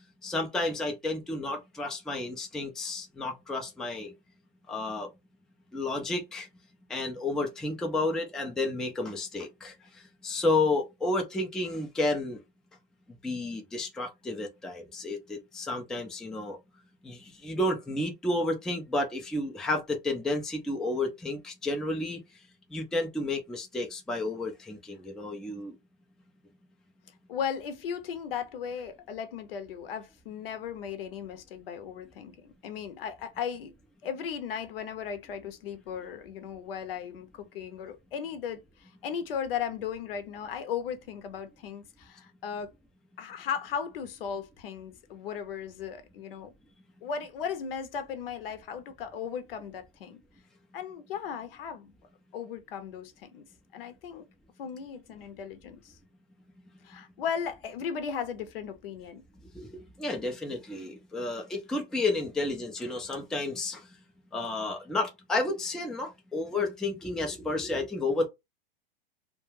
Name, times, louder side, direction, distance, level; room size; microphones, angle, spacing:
voice 1, 0.2-4.1 4.7-5.1 5.7-6.5 6.9-12.4 13.2-16.6 17.0-22.2 22.7-25.8 59.5-63.8 64.3-68.3, left 2 dB, ahead, 0.4 m, -31 dB
voice 2, 27.3-33.8 34.0-42.7 43.2-46.5 47.0-50.2 50.7-51.9 52.3-53.5 53.7-54.3 54.6-56.0 56.8-59.2, left 7 dB, 70° left, 0.8 m, -36 dB
2.3 x 2.2 x 3.1 m
hypercardioid pair, 125°, 29 cm